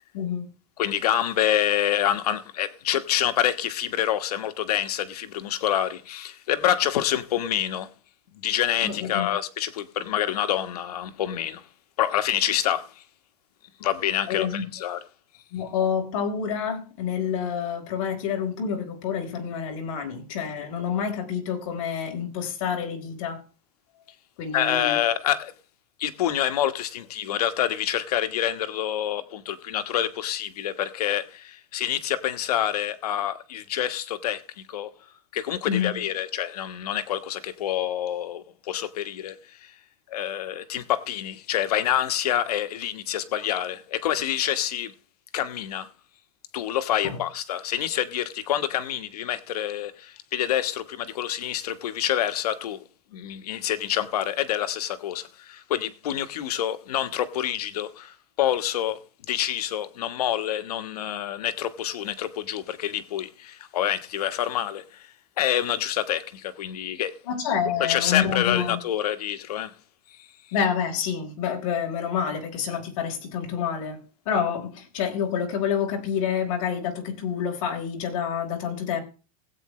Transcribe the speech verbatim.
Mhm. Quindi gambe, hanno- hanno- eh, c'è- ci sono parecchie fibre rosse, è molto densa di fibre muscolari. Le braccia forse un po' meno, di genetica, Mhm. specie poi per magari una donna un po' meno, però alla fine ci sta, va bene anche Eh, localizzare. Ho paura nel provare a tirare un pugno perché ho paura di farmi male alle mani, cioè non ho mai capito come impostare le dita, quindi... Eh, eh, il pugno è molto istintivo, in realtà devi cercare di renderlo appunto il più naturale possibile perché si inizia a pensare al gesto tecnico che comunque devi Mhm. avere, cioè non, non è qualcosa che può, può sopperire. Eh, ti impappini, cioè vai in ansia e lì inizi a sbagliare. È come se ti dicessi cammina, tu lo fai e basta. Se inizio a dirti quando cammini devi mettere il piede destro prima di quello sinistro e poi viceversa, tu mm, inizi ad inciampare ed è la stessa cosa. Quindi pugno chiuso, non troppo rigido, polso deciso, non molle, non, eh, né troppo su né troppo giù, perché lì poi ovviamente ti vai a far male. È una giusta tecnica, quindi che... Ma Poi c'è c'è un sempre modo... l'allenatore dietro, eh. Beh, vabbè, sì, beh, beh, meno male, perché sennò ti faresti tanto male. Però, cioè, io quello che volevo capire, magari dato che tu lo fai già da, da tanto tempo,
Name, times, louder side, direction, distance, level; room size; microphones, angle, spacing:
voice 1, 0.1-0.5 8.8-9.3 14.3-14.7 15.5-23.4 24.4-25.0 35.7-36.0 47.0-47.2 67.3-68.8 70.5-74.0 74.3-79.0, left 7 dB, 55° left, 4.2 m, -28 dB
voice 2, 0.8-7.9 8.4-11.6 12.0-12.9 13.8-15.0 24.5-25.5 26.0-34.4 34.7-34.9 35.3-39.7 40.1-44.9 45.3-45.9 46.5-52.8 53.1-59.0 59.3-65.1 65.4-67.1 67.8-69.7, left 11 dB, 85° left, 1.4 m, -27 dB
19.5 x 8.6 x 3.2 m
supercardioid pair, 165°, 19 cm